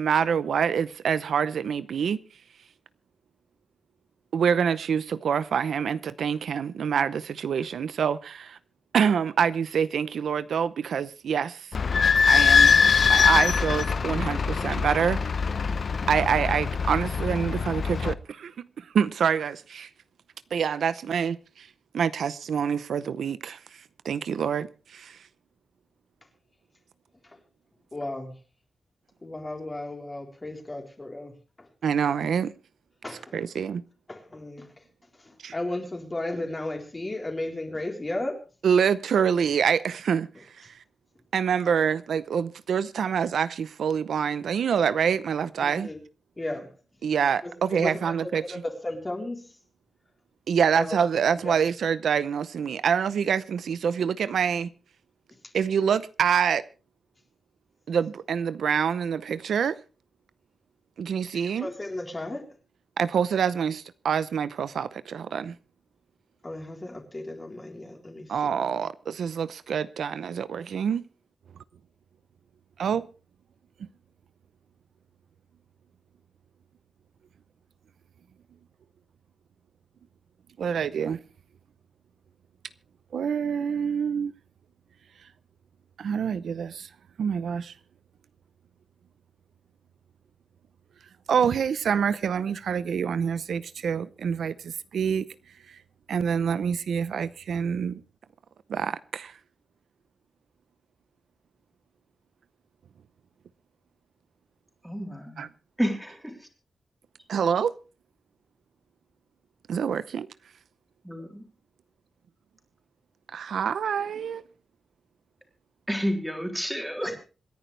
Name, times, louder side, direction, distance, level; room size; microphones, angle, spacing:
voice 1, 0.0-2.2 4.3-8.6 8.9-11.7 12.3-12.7 13.1-15.3 16.1-19.9 20.5-21.7 21.9-23.6 24.0-25.2 31.8-32.5 33.3-33.8 35.4-35.6 38.6-40.3 40.6-40.8 41.3-45.9 47.0-48.6 50.5-54.7 55.5-56.6 57.9-59.8 61.0-61.7 63.0-65.5 68.3-71.0 72.8-73.1 80.6-81.2 83.1-84.3 86.0-86.9 87.2-87.7 91.3-95.3 95.7-95.8 96.1-98.0 98.7-99.4 105.4-105.5 107.3-107.7 109.7-110.3 113.3-114.4, right 7 dB, 90° right, 0.7 m, -26 dB
Idling / Squeak, 11.7-18.1, left 5 dB, 55° left, 0.8 m, -22 dB
voice 2, 27.9-28.3 29.2-31.3 31.6-31.7 33.0-33.3 34.1-34.7 35.3-38.4 45.6-46.0 46.4-46.7 47.4-49.5 50.7-51.0 51.4-51.6 61.3-62.5 66.4-68.7, left 2 dB, 25° left, 3.9 m, -34 dB
voice 3, 104.8-105.5 105.8-106.5 111.0-111.4 115.9-117.2, equal, 5° right, 3.7 m, -30 dB
26.5 x 10.5 x 3.3 m
wide cardioid pair, 125°, 0 cm